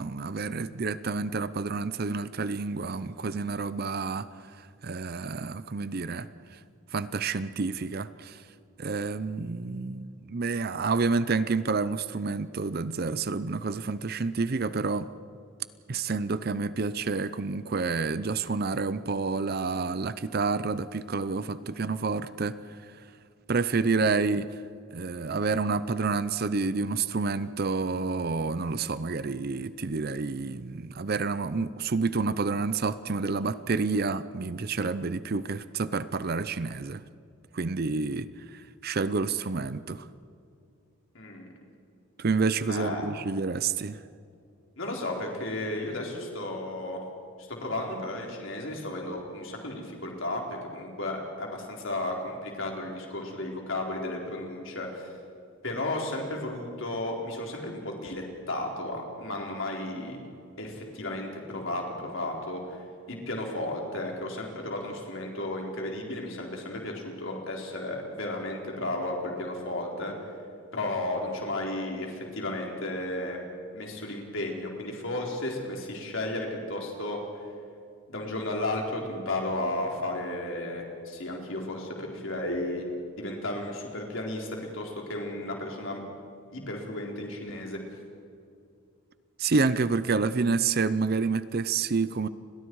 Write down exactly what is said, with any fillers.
avere direttamente la padronanza di un'altra lingua, un- quasi una roba, eh, come dire, fantascientifica. Ehm, beh, ah, ovviamente anche imparare uno strumento da zero sarebbe una cosa fantascientifica, però essendo che a me piace comunque già suonare un po' la, la chitarra, da piccolo avevo fatto pianoforte, preferirei eh, avere una padronanza di, di uno strumento, non lo so, magari ti direi avere una- un- subito una padronanza ottima della batteria mi piacerebbe di più che saper parlare cinese, quindi scelgo lo strumento. Mm. Tu invece cosa cosa Eh, sceglieresti? non lo so perché io adesso sto, sto provando a imparare il cinese, sto avendo un sacco di difficoltà perché comunque è abbastanza complicato il discorso dei vocaboli, delle pronunce, però ho sempre voluto, mi sono sempre un po' dilettato, ma non hanno mai effettivamente provato, provato il pianoforte, che ho sempre trovato uno strumento incredibile, mi sarebbe sempre piaciuto essere veramente bravo a quel pianoforte, però non ci ho mai effettivamente messo l'impegno, quindi forse se dovessi scegliere piuttosto da un giorno all'altro ti imparo a fare, sì, anch'io forse preferirei diventare un super pianista piuttosto che una persona iperfluente in cinese. Sì, anche perché alla fine se magari mettessi come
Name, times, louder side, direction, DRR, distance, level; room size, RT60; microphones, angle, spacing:
voice 1, 0.0-4.3 4.6-6.6 6.9-8.4 8.8-15.1 15.9-22.9 23.5-24.6 24.9-37.0 37.5-40.1 42.2-44.0 89.4-92.3, right 4 dB, 45° right, 15 dB, 0.6 m, -29 dB
voice 2, 41.1-41.5 42.7-43.2 44.8-47.0 47.5-55.1 55.6-60.2 60.6-70.1 70.7-73.4 73.7-77.2 78.1-82.9 83.2-86.0 86.5-87.8, left 1 dB, 60° left, 0 dB, 4.2 m, -34 dB
30.0 x 22.0 x 4.8 m, 2.4 s
head